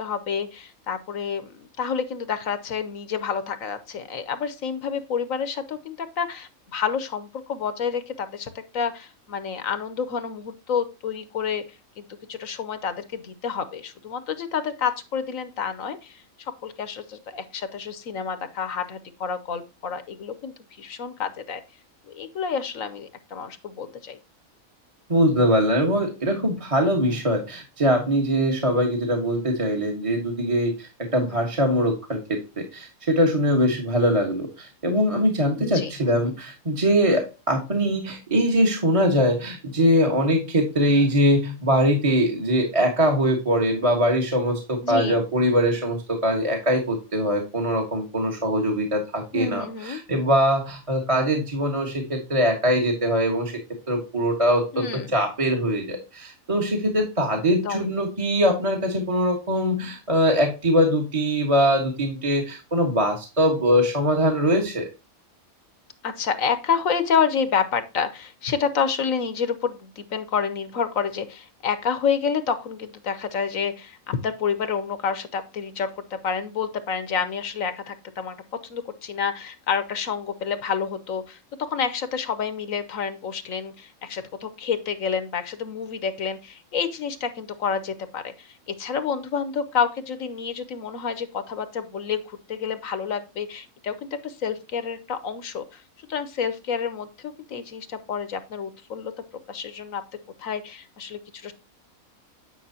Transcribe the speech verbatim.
হবে। তারপরে তাহলে কিন্তু দেখা যাচ্ছে নিজে ভালো থাকা যাচ্ছে। এ আবার সেম ভাবে পরিবারের সাথেও কিন্তু একটা ভালো সম্পর্ক বজায় রেখে তাদের সাথে একটা মানে আনন্দঘন মুহূর্ত তৈরি করে কিন্তু কিছুটা সময় তাদেরকে দিতে হবে। শুধুমাত্র যে তাদের কাজ করে দিলেন তা নয়। সকলকে আসলে তো একসাথে আসলে সিনেমা দেখা, হাঁটাহাঁটি করা, গল্প করা এগুলো কিন্তু ভীষণ কাজে দেয়। তো এগুলাই আসলে আমি একটা মানুষকে বলতে চাই। বুঝতে পারলাম এবং এটা খুব ভালো বিষয় যে আপনি যে সবাইকে যেটা বলতে চাইলেন যে দুদিকেই একটা ভারসাম্য রক্ষার ক্ষেত্রে, সেটা শুনেও বেশ ভালো লাগলো। এবং আমি জানতে জি। চাচ্ছিলাম যে আপনি এই যে শোনা যায় যে অনেক ক্ষেত্রে এই যে বাড়িতে যে একা হয়ে পড়েন বা বাড়ির সমস্ত জি। কাজ বা পরিবারের সমস্ত কাজ একাই করতে হয়। কোনো রকম কোনো সহযোগিতা থাকে হুম, না। হুম, হুম। এ বা আ কাজের জীবনেও সেক্ষেত্রে একাই যেতে হয় এবং সেক্ষেত্রে পুরোটা অত্যন্ত হুম, চাপের হয়ে যায়। তো সেক্ষেত্রে তাদের একদম। জন্য কি আপনার কাছে কোনো রকম আ এক টি বা দুই টি বা দুই তিন টে কোনো বাস্তব অ সমাধান রয়েছে? আচ্ছা, একা হয়ে যাওয়ার যে ব্যাপারটা, সেটা তো আসলে নিজের উপর ডিপেন্ড করে, নির্ভর করে যে একা হয়ে গেলে তখন কিন্তু দেখা যায় যে আপনার পরিবারের অন্য কারো সাথে আপনি রিচ আউট করতে পারেন। বলতে পারেন যে, "আমি আসলে একা থাকতে তেমন একটা পছন্দ করছি না। কারো একটা সঙ্গ পেলে ভালো হতো।" তো তখন একসাথে সবাই মিলে ধরেন বসলেন, একসাথে কোথাও খেতে গেলেন বা একসাথে মুভি দেখলেন। এই জিনিসটা কিন্তু করা যেতে পারে। এছাড়া বন্ধু-বান্ধব কাউকে যদি নিয়ে যদি মনে হয় যে কথাবার্তা বললে, ঘুরতে গেলে ভালো লাগবে, এটাও কিন্তু একটা সেলফ কেয়ার এর একটা অংশ। সুতরাং সেলফ কেয়ার এর মধ্যেও কিন্তু এই জিনিসটা পড়ে যে আপনার উৎফুল্লতা প্রকাশের জন্য আপনি কোথায় আসলে কিছুটা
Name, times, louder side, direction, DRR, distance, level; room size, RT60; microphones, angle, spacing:
voice 1, 0.0-11.6 12.0-21.6 22.1-24.2 31.1-31.4 35.6-36.3 40.8-41.1 44.8-45.2 49.3-50.0 54.7-55.1 57.6-57.9 66.0-78.4 78.7-95.8 96.1-99.1 99.5-100.0 100.4-101.5, left 6 dB, 70° left, 12 dB, 1.2 m, -29 dB
voice 2, 25.1-53.5 53.9-64.9, equal, 25° right, 1 dB, 1.4 m, -22 dB
9.4 x 5.6 x 2.8 m, 0.29 s
omnidirectional pair, 1.5 m